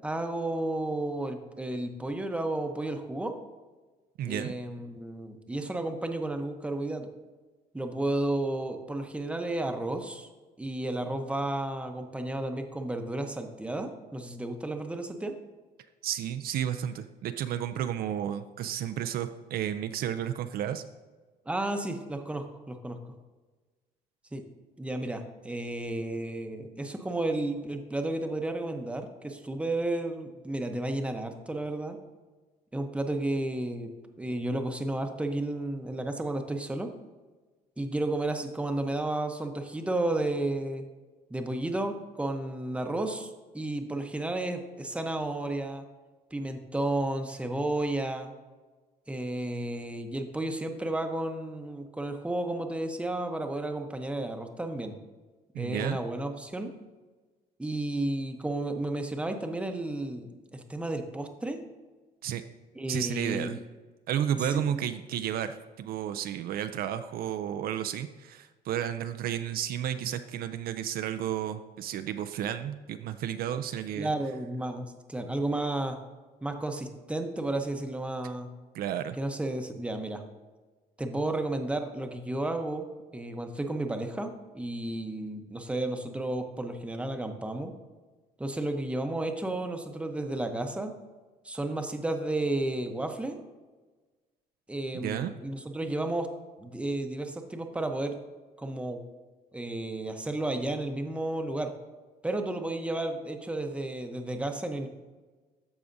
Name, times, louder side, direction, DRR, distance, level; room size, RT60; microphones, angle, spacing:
voice 1, 0.0-3.3 4.2-7.1 7.7-10.3 10.6-15.3 21.5-23.1 24.3-24.4 24.8-32.0 32.7-33.9 34.2-36.9 37.8-40.8 41.3-45.8 46.3-48.3 49.1-54.9 55.6-56.7 57.6-61.6 62.7-63.6 64.4-64.8 73.9-76.0 76.4-78.5 79.2-80.2 81.0-82.9 83.1-87.7 88.4-90.9 91.4-93.4 94.7-96.3 96.6-98.2 98.6-99.0 99.5-101.7 102.2-104.9, right 2 dB, 5° right, 5 dB, 0.7 m, -32 dB
voice 2, 4.2-4.5 16.0-20.8 55.5-56.0 62.2-62.4 62.9-63.6 64.1-74.1 78.7-79.2 94.9-95.3, right 10 dB, 65° right, 9 dB, 0.4 m, -32 dB
14.0 x 4.8 x 2.6 m, 1.3 s
cardioid pair, 110°, 17 cm